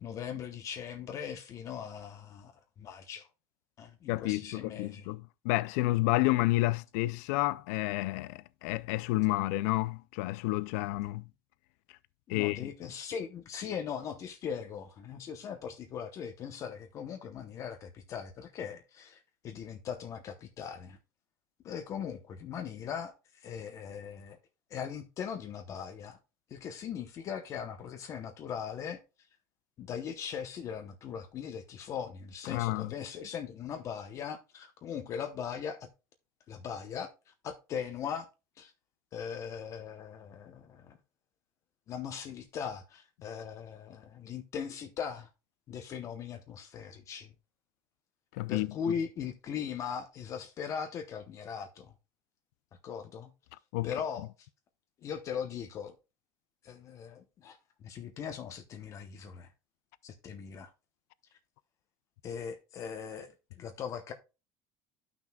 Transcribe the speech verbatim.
novembre-dicembre fino a maggio, eh, in questi Capisco, sei mesi. capisco. Beh, se non sbaglio, Manila stessa è, è- è sul mare, no? Cioè è sull'oceano. No, E devi pensare, sì, sì e no, no, ti spiego, è una situazione particolare, tu devi pensare che comunque Manila è la capitale, perché è diventata una capitale? Beh, comunque Manila è, è all'interno di una baia, il che significa che ha una protezione naturale dagli eccessi della natura, quindi dai tifoni, nel senso che ah, avess- essendo in una baia, comunque la baia, att- la baia attenua eh, la massività, eh, l'intensità dei fenomeni atmosferici, per capisco. cui il clima esasperato è calmierato, d'accordo? Ok. Però io te lo dico, eh, le Filippine sono settemila isole, settemila, e eh, la tua vacanza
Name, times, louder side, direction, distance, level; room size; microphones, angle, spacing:
voice 1, 0.0-2.5 2.8-3.3 3.8-5.1 12.3-21.0 21.6-24.4 24.7-26.2 26.5-29.0 29.8-35.9 36.5-38.3 38.6-38.7 39.1-41.0 41.9-45.3 45.7-47.3 48.5-51.9 52.8-53.3 53.8-54.3 55.0-56.0 56.6-59.5 60.0-60.7 62.2-64.1, left 7 dB, 40° left, 0.9 m, -39 dB
voice 2, 4.1-11.3 11.9-12.0 12.3-12.7 32.5-32.9 48.3-48.7 53.7-54.0, left 19 dB, 90° left, 0.3 m, -30 dB
13.0 x 5.9 x 2.3 m
cardioid pair, 145°, 8 cm